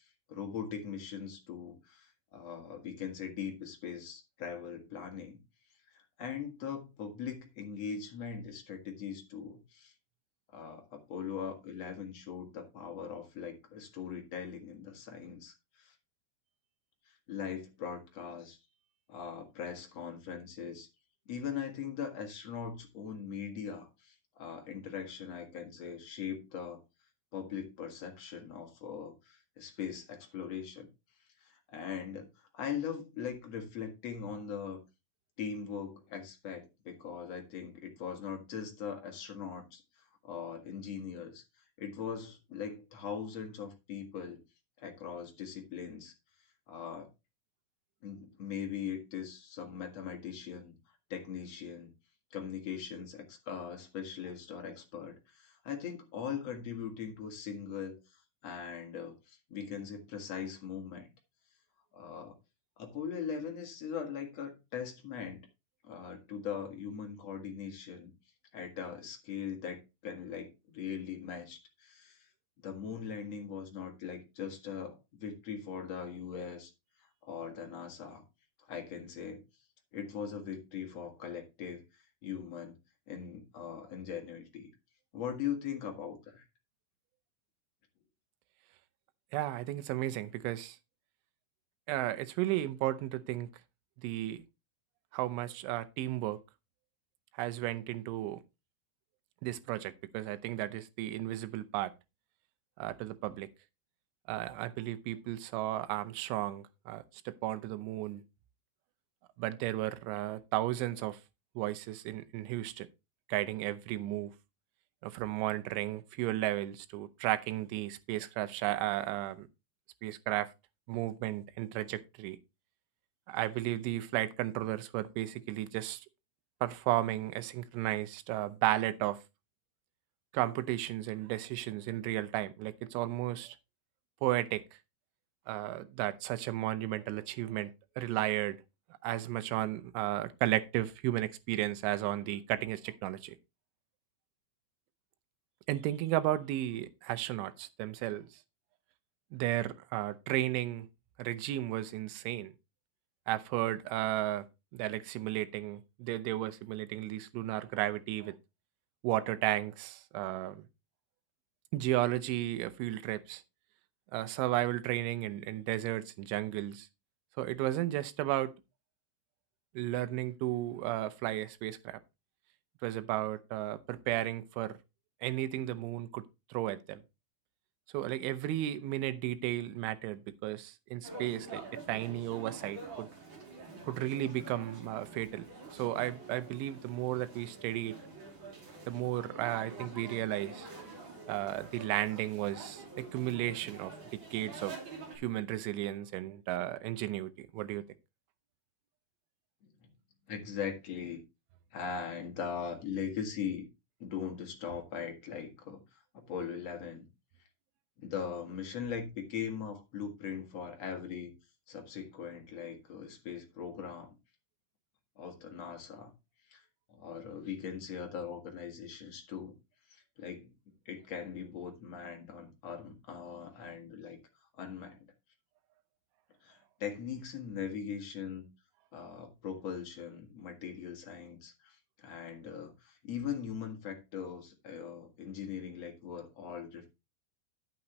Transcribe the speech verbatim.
robotic missions to, uh, we can say, deep space travel planning, and the public engagement strategies too. Uh, Apollo eleven showed the power of like storytelling in the science, live broadcast, uh, press conferences, even I think the astronauts' own media uh, interaction, I can say, shaped the public perception of uh, space exploration. And I love like reflecting on the teamwork aspect because I think it was not just the astronauts or engineers, it was like thousands of people across disciplines. Uh, m- Maybe it is some mathematician, technician, communications ex uh, specialist or expert. I think all contributing to a single and uh, we can say precise movement. uh, Apollo eleven is uh, like a testament uh, to the human coordination at a scale that can like really matched. The moon landing was not like just a victory for the U S or the NASA. I can say it was a victory for collective human in uh, ingenuity. What do you think about that? Yeah, I think it's amazing because uh, it's really important to think the how much uh, teamwork has went into this project, because I think that is the invisible part uh, to the public. Uh, I believe people saw Armstrong uh, step onto the moon, but there were uh, thousands of voices in, in Houston guiding every move, you know, from monitoring fuel levels to tracking the spacecraft sha- uh, um, spacecraft movement and trajectory. I believe the flight controllers were basically just performing a synchronized uh, ballet of computations and decisions in real time. Like it's almost poetic uh, that such a monumental achievement relied as much on uh, collective human experience as on the cutting edge technology. And thinking about the astronauts themselves, their uh, training regime was insane. I've heard uh, they're like simulating, they, they were simulating these lunar gravity with water tanks, um geology uh, field trips, uh, survival training in, in deserts and jungles. So it wasn't just about learning to uh, fly a spacecraft. It was about uh, preparing for anything the moon could throw at them. So like every minute detail mattered, because in space, like a tiny oversight could could really become uh, fatal. So I I believe the more that we study it, the more uh, I think we realize uh, the landing was accumulation of decades of human resilience and uh, ingenuity. What do you think? Exactly. And the legacy don't stop at like uh, Apollo eleven. The mission like became a blueprint for every subsequent like uh, space program of the NASA, or uh, we can say other organizations too. Like it can be both manned on arm uh, and like unmanned. Techniques in navigation, uh, propulsion, material science, and uh, even human factors, uh, engineering like were all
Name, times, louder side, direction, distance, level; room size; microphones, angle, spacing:
voice 1, 0.3-5.4 5.9-9.9 10.5-15.9 17.1-18.6 19.1-20.9 21.3-26.8 27.3-30.9 31.4-34.8 35.4-41.4 41.8-44.4 44.8-46.1 46.7-47.1 48.0-50.8 51.1-51.9 52.3-61.1 61.9-62.4 62.8-65.4 65.8-68.1 68.5-72.3 72.6-76.7 77.2-78.2 78.7-79.4 79.9-81.8 82.2-82.8 83.1-84.7 85.1-86.4 199.6-199.9 200.3-201.2 201.7-203.7 204.0-207.1 208.0-211.3 211.7-214.2 215.2-216.1 216.5-216.6 216.9-219.5 219.9-220.5 220.9-224.2 224.6-225.1 226.4-228.5 228.9-236.9, left 7 dB, 50° left, 2.1 m, -40 dB
voice 2, 89.3-90.8 91.9-93.5 94.0-94.4 95.1-96.4 97.4-98.4 99.4-101.9 102.8-103.5 104.3-108.2 109.4-111.2 111.6-112.9 113.3-114.3 115.0-119.5 120.0-120.5 120.9-122.4 123.3-126.0 126.6-129.2 130.3-133.6 134.2-134.8 135.5-137.7 138.0-138.6 139.0-143.4 145.7-148.3 149.3-150.9 151.2-152.5 153.3-154.5 154.7-158.3 159.0-160.7 161.7-163.4 164.1-166.9 167.4-168.5 169.8-172.0 172.8-174.8 175.2-176.2 176.5-177.0 177.9-181.6 181.9-183.1 183.8-185.5 185.7-188.0 188.9-190.7 191.3-194.8 195.2-197.9, right 15 dB, 90° right, 3.2 m, -34 dB
sound 1, 181.0-195.2, right 3 dB, 30° right, 2.7 m, -47 dB
10.5 x 8.6 x 3.1 m
omnidirectional pair, 5.3 m